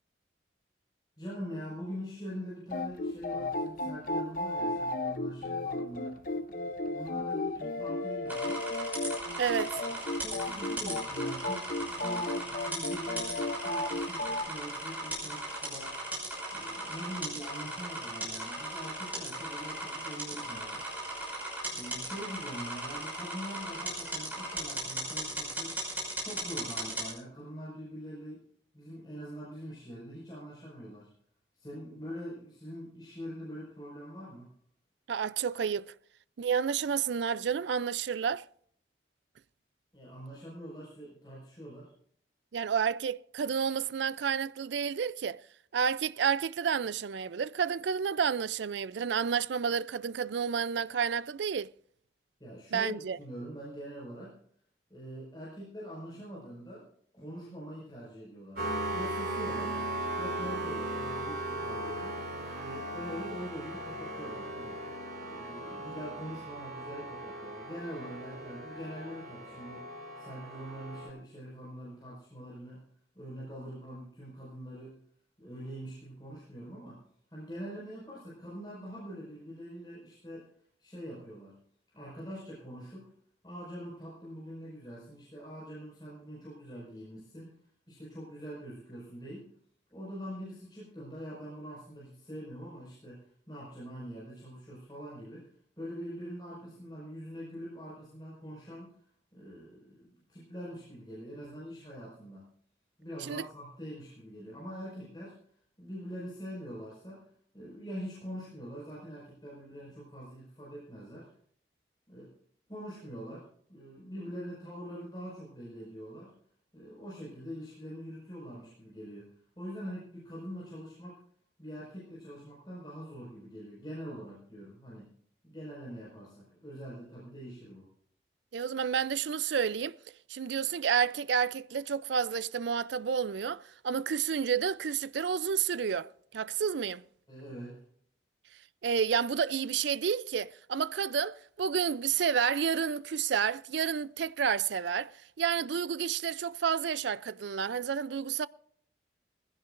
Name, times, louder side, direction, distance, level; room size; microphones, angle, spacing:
voice 1, 1.2-6.1 6.9-8.6 10.2-16.2 16.5-20.9 21.7-25.8 26.2-28.4 28.7-31.1 31.5-34.5 39.9-41.9 52.4-54.4 54.9-56.9 57.1-58.6 58.9-59.8 60.2-62.2 62.6-64.8 65.2-69.9 70.2-72.8 73.2-75.0 75.4-77.0 77.3-80.5 80.8-81.6 81.9-83.1 83.4-87.5 87.9-89.5 89.9-95.5 95.8-98.9 99.3-102.5 103.0-105.4 105.8-107.3 107.5-111.3 112.1-112.3 112.7-116.3 116.7-119.3 119.6-121.2 121.6-125.1 125.4-127.9 137.3-137.8, equal, 20° left, 5.3 m, -44 dB
sound 1, 2.7-14.5, left 2 dB, 45° left, 0.8 m, -34 dB
sound 2, 8.3-27.1, right 1 dB, 10° right, 5.6 m, -37 dB
voice 2, 9.4-9.8 35.1-35.9 36.4-38.4 42.5-45.4 45.7-51.7 52.7-53.2 103.3-103.4 128.5-130.0 130.3-136.1 136.3-137.0 138.8-145.1 145.4-148.5, right 7 dB, 75° right, 0.4 m, -30 dB
sound 3, 58.5-71.1, right 1 dB, 55° right, 4.2 m, -38 dB
20.5 x 16.0 x 2.5 m
head